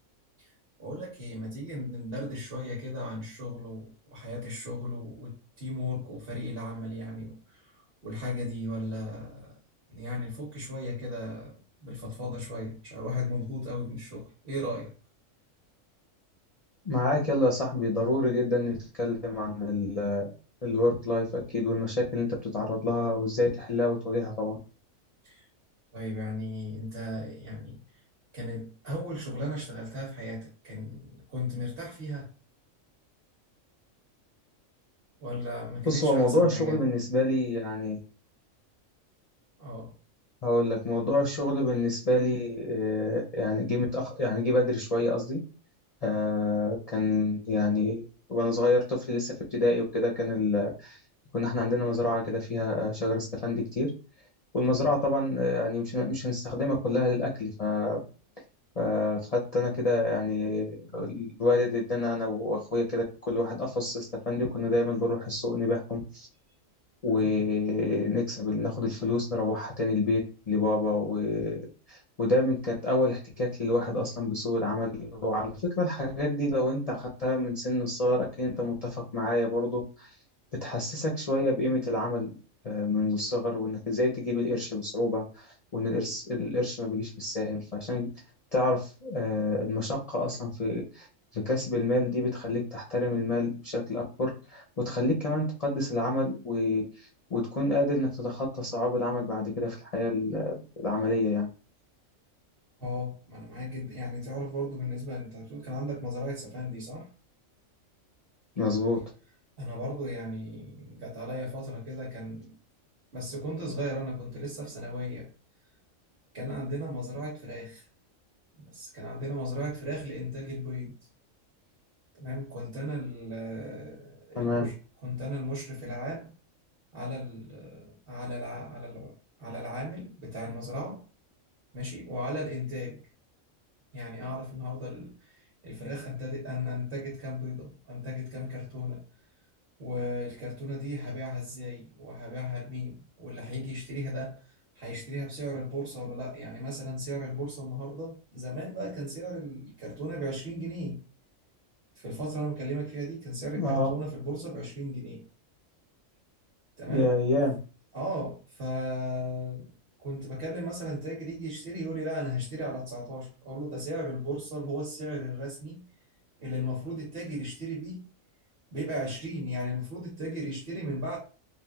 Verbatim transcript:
بقول لك ايه، ما تيجي ندردش شوية كده عن الشغل و- وحياة الشغل والتيم وورك وفريق العمل يعني والحاجة دي، ولا يعني نفك شوية كده بالفضفاضة شوية عشان الواحد مضغوط قوي من الشغل. ايه رأيك؟ معاك، يلا يا صاحبي. ضروري جدا انك تتكلم عن الورك لايف اكيد، والمشاكل اللي انت بتتعرض لها وازاي تحلها وتواجهها طبعا. طيب يعني انت، يعني كانت أول شغلانة اشتغلتها في حياتك كان كنت مرتاح فيها ولا ما بص، كانتش هو موضوع أحسن الشغل حاجات؟ بالنسبة لي يعني اه. هقول لك موضوع الشغل بالنسبة لي آه، يعني جه متأخر، يعني جه بدري شوية قصدي. آه، كان يعني وانا صغير طفل لسه في ابتدائي وكده، كان ال... كنا احنا عندنا مزرعة كده فيها شجر استفندي كتير. والمزرعة طبعا آه، يعني مش مش هنستخدمها كلها للأكل. فخدت أنا كده يعني، الوالد ادانا أنا وأخويا كده كل واحد قفص استفندي، وكنا دايما بنروح السوق نبيعهم ونكسب، ناخد الفلوس نروحها تاني البيت لبابا و... ودايما كانت أول احتكاك للواحد أصلا بسوق العمل. وعلى فكرة الحاجات دي لو أنت أخدتها من سن الصغر أكيد أنت متفق معايا برضه، بتحسسك شوية بقيمة العمل آه، منذ الصغر، وإنك إزاي تجيب القرش بصعوبة، وإن القرش القرش ما بيجيش بالساهل. فعشان تعرف آه، المشقة أصلا في في كسب المال دي بتخليك تحترم المال بشكل أكبر، وتخليك كمان تقدس العمل و... وتكون قادر إنك تتخطى صعاب العمل بعد كده في الحياة ال- العملية يعني. اه، انا معاك جدا. يعني تعرف برضو بالنسبة انت بتقول كان عندك مزرعة سفندي، صح؟ مظبوط. انا برضو يعني جت عليا فترة كده كان، بس كنت صغير، انا كنت لسه في ثانوية. كان عندنا مزرعة فراخ، بس كان عندنا مزرعة فراخ لإنتاج البيض. تمام. كنت انا ال- المش... تمام. كنت انا المشرف العام على ال... على الع... على ال... على العامل بتاع المزرعة، ماشي، وعلى الإنتاج. يعني أعرف النهاردة ال- الفراخ أنتجت أن أنتجت كام بيضة، أنتجت كام كرتونة، والكرتونة دي هبيعها ازاي وهبيعها لمين، واللي هيجي يشتريها ده هيشتريها بسعر البورصة ولا لا. يعني مثلا سعر البورصة النهاردة، زمان بقى كان سعر الكرتونة بعشرين جنيه. في الفترة اللي أنا بكلمك فيها دي كان سعر الكرتونة آه. في البورصة بعشرين جنيه. يا تمام. أيام. اه، فكنت بكلم مثلا تاجر يجي يشتري يقول لي لا انا هشتري على تسعتاشر، اقول له ده سعر البورصة اللي هو السعر الرسمي اللي المفروض التاجر يشتري بيه بيبقى عشرين. يعني المفروض التاجر يشتري من بعد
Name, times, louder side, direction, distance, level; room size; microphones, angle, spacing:
voice 1, 0.8-9.5 9.9-11.5 11.8-14.9 25.2-25.5 25.9-28.0 28.3-32.3 35.2-36.8 39.6-39.9 54.7-54.9 67.2-67.4 102.8-107.1 109.6-112.5 113.1-115.3 116.3-117.9 118.7-120.9 122.1-124.7 125.0-126.3 126.9-129.1 129.4-131.0 131.7-133.0 133.9-139.0 139.8-151.0 151.9-155.2 156.8-157.1 157.9-159.7 160.0-165.9 166.4-168.0 168.7-171.2, left 1 dB, 50° right, 1.0 m, -36 dB
voice 2, 16.8-20.3 20.6-24.6 35.9-38.0 40.4-45.4 46.0-51.0 51.3-53.9 54.5-58.0 58.8-66.3 67.0-70.2 70.5-80.1 80.6-82.3 82.6-88.1 88.5-91.1 91.3-101.5 108.6-109.0 124.3-124.7 153.5-153.9 156.9-157.6, left 2 dB, 45° left, 0.4 m, -28 dB
3.3 x 2.4 x 2.3 m
omnidirectional pair, 1.4 m